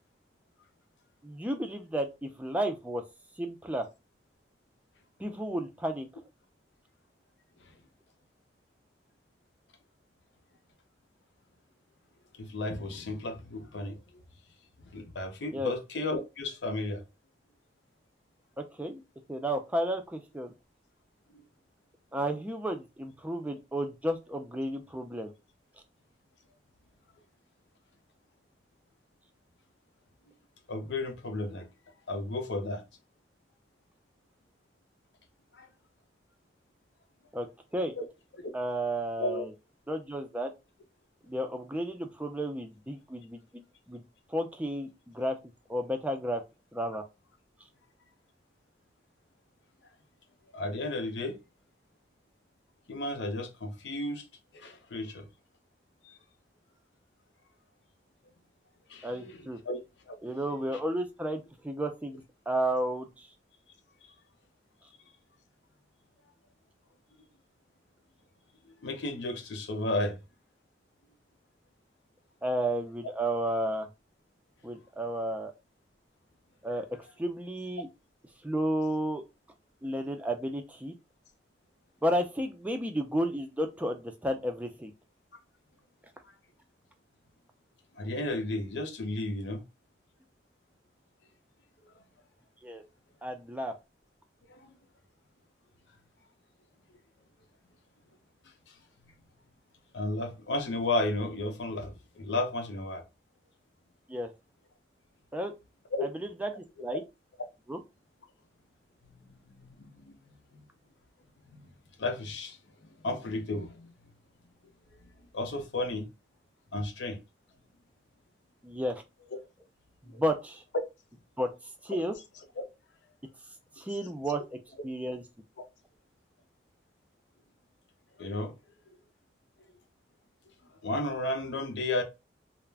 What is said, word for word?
Do you believe that if life was simpler, people would panic? If life was simpler, people panic. I think Yes. because chaos feels familiar. Okay. Okay. Now, final question: are humans improving or just upgrading problems? Upgrading problem, like I'll go for that. Okay. Uh, not just that. They are upgrading the problem with big with with, with, with four K graphics or better graphics rather. At the end of the day, humans are just confused creatures. That is true. You know, we're always trying to figure things out. Making jokes to survive. And with our with our uh, extremely slow learning ability. But I think maybe the goal is not to understand everything. At the end of the day, just to live, you know. Yes. And laugh. And laugh once in a while, you know, you often laugh. You laugh once in a while. Yes. Well, I believe that is right, bro. Life is unpredictable, also funny and strange. Yes. But but still, it's still worth experiencing. You know, one random day at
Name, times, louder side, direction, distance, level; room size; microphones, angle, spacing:
voice 1, 1.2-3.0 3.4-3.9 5.2-6.1 15.5-15.7 18.6-19.0 19.3-20.5 22.1-25.3 37.3-37.5 37.7-37.9 38.5-39.5 39.9-40.5 41.3-44.0 44.3-45.4 45.7-46.4 46.7-47.0 59.0-59.6 60.2-63.3 72.4-73.9 74.6-75.5 76.6-76.9 77.2-77.9 78.4-79.2 79.8-80.9 82.0-84.9 92.6-92.8 93.2-93.7 104.1-104.3 105.3-105.5 106.0-107.0 107.7-107.8 118.6-119.0 120.0-120.6 121.4-121.5 121.8-122.2 123.8-124.6 124.8-125.2, right 1 dB, 10° right, 0.3 m, -32 dB
voice 2, 12.4-14.0 14.8-17.0 30.7-31.7 32.1-32.8 35.6-35.7 38.0-38.1 38.4-38.5 39.2-39.5 50.5-51.4 52.9-54.2 54.5-55.3 56.0-56.2 58.9-59.8 60.1-60.2 68.8-70.2 88.0-89.6 94.5-94.7 99.9-103.0 105.9-106.0 109.1-109.2 109.6-110.2 110.5-110.6 111.5-111.7 112.0-112.6 113.0-113.9 115.3-116.0 116.7-117.2 120.1-120.2 122.6-122.7 128.2-128.5 130.8-132.0, left 2 dB, 85° left, 0.6 m, -33 dB
2.4 x 2.0 x 3.2 m
head